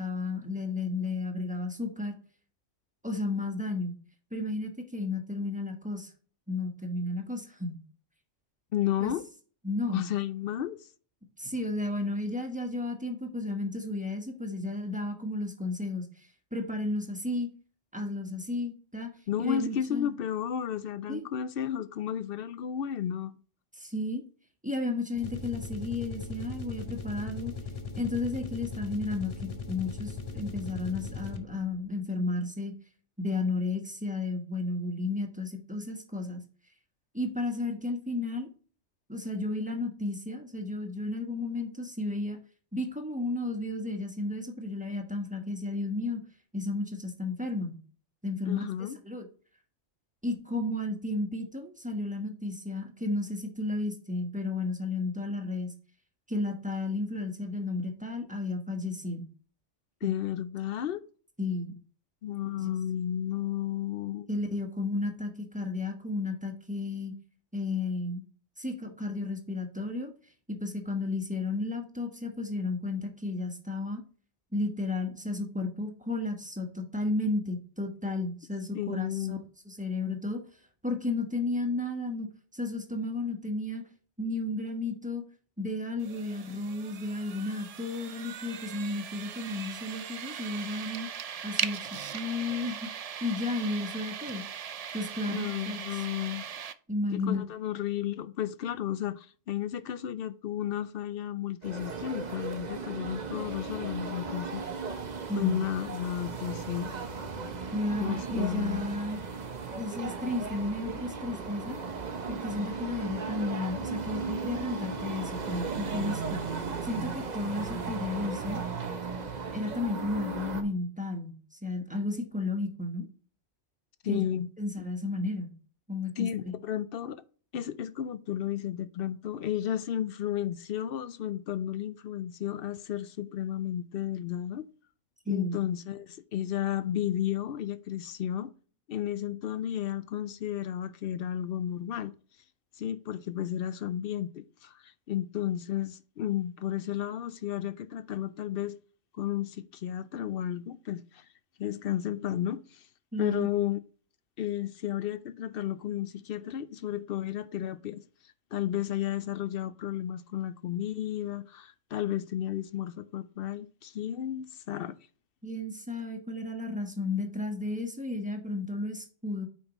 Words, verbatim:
le, le, le agregaba azúcar, o sea, más daño. Pero imagínate que ahí no termina la cosa, no termina la cosa. ¿No? Pues O no. sea, ¿hay más? Sí, o sea, bueno, ella ya llevaba tiempo y pues obviamente subía eso y pues ella daba como los consejos, prepárenlos así, hazlos así, ¿ta? Y No, había es que eso es mucha, lo peor, o sea, dan sí, consejos como si fuera algo bueno. sí, y había mucha gente que la seguía y decía, ay, voy a prepararlo. Entonces ahí que le estaba generando a que muchos empezaran a, a- a enfermarse de anorexia, de, bueno, bulimia, todo ese- todas esas cosas. Y para saber que al final, o sea, yo vi la noticia, o sea, yo, yo en algún momento sí veía, vi como uno o dos videos de ella haciendo eso, pero yo la veía tan flaca y decía, Dios mío, esa muchacha está enferma, de enfermas de Ajá. salud. Y como al tiempito salió la noticia, que no sé si tú la viste, pero bueno, salió en todas las redes, que la tal influencer del nombre tal había fallecido. ¿De verdad? Sí, Ay, falleció. no. Que le dio como un ataque cardíaco, un ataque, eh, sí, ca- cardiorrespiratorio, y pues que cuando le hicieron la autopsia, pues se dieron cuenta que ella estaba literal, o sea, su cuerpo colapsó totalmente, total, o sea, su corazón, Sí. su cerebro, todo, porque no tenía nada, no, o sea, su estómago no tenía ni un gramito de algo, de arroz, de algo, nada, todo era líquido, pues imagínate ella tomando solo jugos y ella hacía chichi y ya, y eso era todo. Pues claro, Ay, pues no. Qué cosa imagínate. tan horrible. Pues claro, o sea, en ese caso ya tuvo una falla multisistémica, ya se cayeron todos los órganos, entonces, pues Mm, nada, nada que hacer. claro, y Demasiado. ya es, es triste, a mí me dio pues tristeza porque siento que lo deja como, o sea, que yo quería preguntarte eso, como, ¿qué opinas tú? Siento que todo eso que ella hizo era también como algo mental, o sea, algo psicológico, ¿no? Que ella Sí, pensara de esa manera, como de que sí, de está pronto, es, es como tú lo dices, de pronto ella se influenció, su entorno le influenció a ser supremamente delgada. sí, Entonces ella vivió, ella creció en ese entorno y ella consideraba que era algo normal, ¿sí? Porque pues era su ambiente. Entonces, mm, por ese lado sí habría que tratarlo tal vez con un psiquiatra o algo, pues que descanse en paz, ¿no? claro, Pero eh, sí habría que tratarlo con un psiquiatra y sobre todo ir a terapias. Tal vez haya desarrollado problemas con la comida, tal vez tenía dismorfia corporal, quién sabe. quién sabe cuál era la razón detrás de eso y ella de pronto lo escudó,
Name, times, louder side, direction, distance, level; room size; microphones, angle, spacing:
voice 1, 0.0-2.1 3.0-4.0 4.3-6.1 6.5-7.8 9.0-9.1 9.6-10.0 11.4-16.1 16.5-17.5 17.9-19.1 19.4-20.1 21.1-21.3 23.8-24.2 24.6-27.5 28.0-32.7 33.2-36.4 37.1-38.5 39.1-42.4 42.7-46.2 46.5-47.7 48.2-49.3 50.2-55.7 56.3-59.2 60.0-60.1 61.4-61.7 62.6-62.7 64.3-67.1 67.5-68.2 68.6-70.1 70.5-74.0 74.5-79.4 79.6-80.4 80.8-83.9 84.2-85.2 85.6-91.1 91.4-92.9 93.2-94.4 94.9-96.0 96.9-97.4 105.3-105.6 107.7-109.2 109.7-111.8 112.3-116.4 116.8-118.6 119.5-121.3 121.6-123.1 124.1-124.2 124.6-125.5 125.9-126.5 135.3-135.6 153.1-153.5 165.4-169.4, left 2 dB, 5° right, 1.1 m, -33 dB
voice 2, 8.7-9.2 9.9-10.9 19.3-23.4 48.5-49.0 60.0-61.0 62.2-64.3 78.7-79.5 95.3-96.5 97.1-104.9 105.3-106.9 108.0-108.8 124.0-124.5 126.2-127.2 127.5-134.7 135.3-138.5 138.9-142.1 142.8-148.7 149.2-151.2 151.6-152.8 153.2-153.8 154.4-158.0 158.5-165.0, left 11 dB, 60° left, 0.7 m, -33 dB
sound 1, 25.1-31.7, left 4 dB, 35° left, 0.9 m, -39 dB
sound 2, 86.0-96.7, right 8 dB, 70° right, 0.3 m, -39 dB
sound 3, 101.6-120.6, right 4 dB, 40° right, 0.9 m, -36 dB
8.7 x 5.4 x 3.0 m
omnidirectional pair, 1.2 m